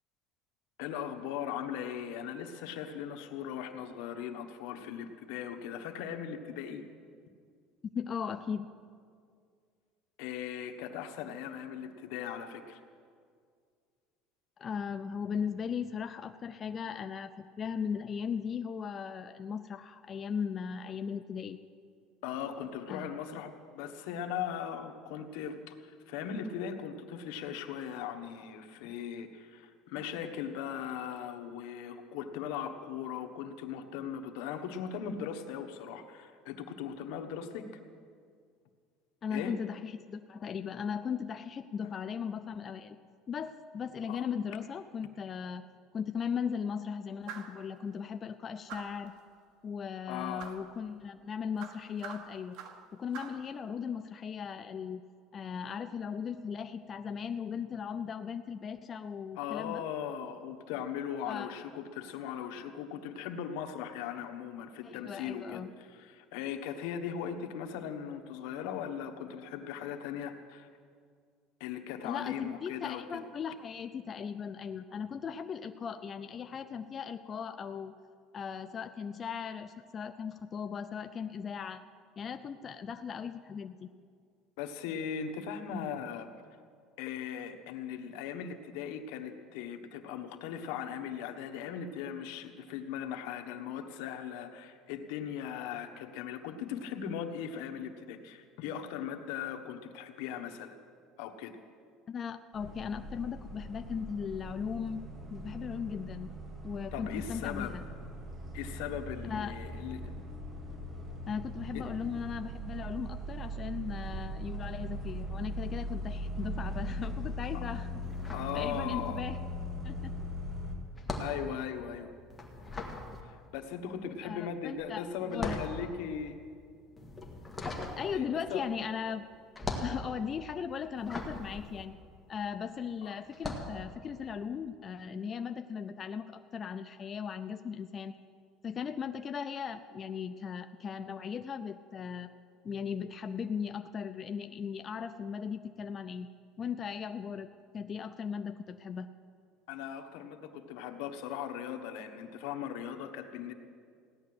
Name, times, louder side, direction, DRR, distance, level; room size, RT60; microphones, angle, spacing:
voice 1, 0.8-6.8 10.2-12.8 22.2-37.7 39.3-39.6 44.1-44.3 50.1-50.6 59.3-70.7 71.6-73.2 84.6-86.3 87.0-100.8 101.2-101.6 106.9-107.7 108.5-110.1 111.7-111.9 117.5-117.7 118.3-119.2 121.2-122.1 123.2-126.4 128.1-128.6 133.0-133.1 149.7-153.5, left 8 dB, 80° left, 6 dB, 1.2 m, -39 dB
voice 2, 7.9-8.7 14.6-21.6 22.9-23.1 39.2-43.0 43.3-45.6 45.9-49.1 49.6-52.6 52.9-55.0 55.3-59.8 61.3-61.6 64.8-65.7 72.0-77.9 78.3-81.8 82.2-83.9 102.1-105.0 105.3-106.3 106.6-107.8 109.3-109.5 111.3-117.9 118.5-119.4 119.8-120.1 124.2-125.6 128.0-129.2 129.8-132.0 132.3-138.2 138.6-142.3 142.6-146.3 146.6-147.5 147.7-149.1, left 7 dB, 30° left, 8 dB, 0.5 m, -38 dB
sound 1, 47.3-47.6 48.7-49.1 50.4-50.6 51.6-52.9 53.1-53.4, right 7 dB, 60° right, 1.5 m, -45 dB
sound 2, 102.5-120.7, equal, 25° right, 2.1 m, -40 dB
sound 3, 118.0-119.3 119.5-132.7 133.3-133.8, left 2 dB, 10° left, 1.8 m, -40 dB
16.5 x 10.5 x 7.8 m, 2.1 s
cardioid pair, 150°, 0 cm